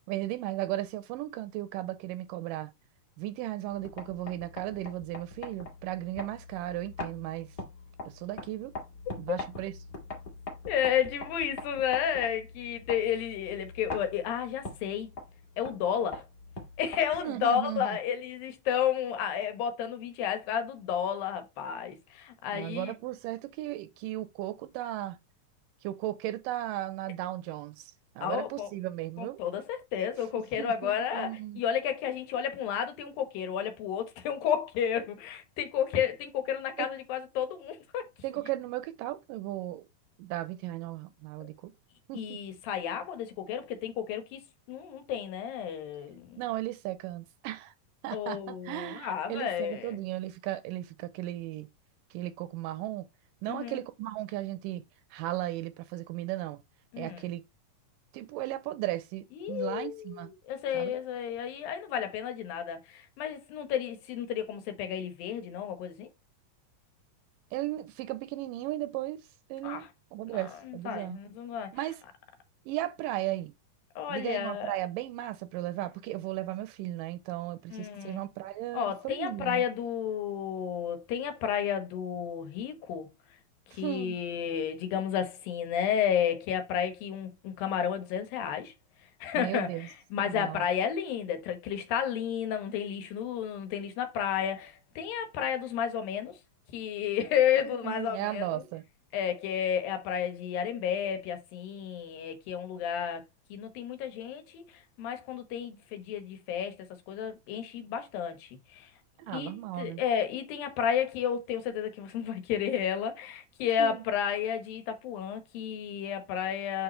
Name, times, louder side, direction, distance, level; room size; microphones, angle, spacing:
voice 1, 0.1-2.7 3.2-7.5 8.1-8.7 9.2-9.7 17.2-18.0 22.5-25.2 25.8-29.4 30.3-31.6 36.8-36.9 38.2-39.9 40.2-41.7 42.1-42.4 46.4-47.7 48.0-51.7 52.1-53.1 53.4-54.8 55.1-56.6 57.0-57.4 58.1-60.3 60.7-61.0 67.5-69.2 69.5-71.2 71.7-72.0 72.7-73.5 74.1-79.6 83.7-84.2 89.3-89.9 90.3-90.6 97.8-98.8 109.2-110.0 113.8-114.0, right 15 dB, 85° right, 2.2 m, -36 dB
sound 1, 3.7-17.4, left 3 dB, 30° left, 2.1 m, -43 dB
voice 2, 10.7-15.1 15.6-16.3 16.8-22.9 28.2-28.7 29.2-38.1 42.1-44.4 44.7-46.4 48.1-50.0 53.5-53.8 56.9-57.2 59.3-66.1 69.6-69.9 70.3-71.7 74.0-74.7 77.7-78.2 78.7-83.1 83.7-88.7 89.2-96.4 96.7-98.6 99.1-103.2 103.5-106.8 107.1-108.9 109.3-116.8, left 9 dB, 85° left, 2.9 m, -32 dB
7.9 x 5.1 x 3.1 m
omnidirectional pair, 4.0 m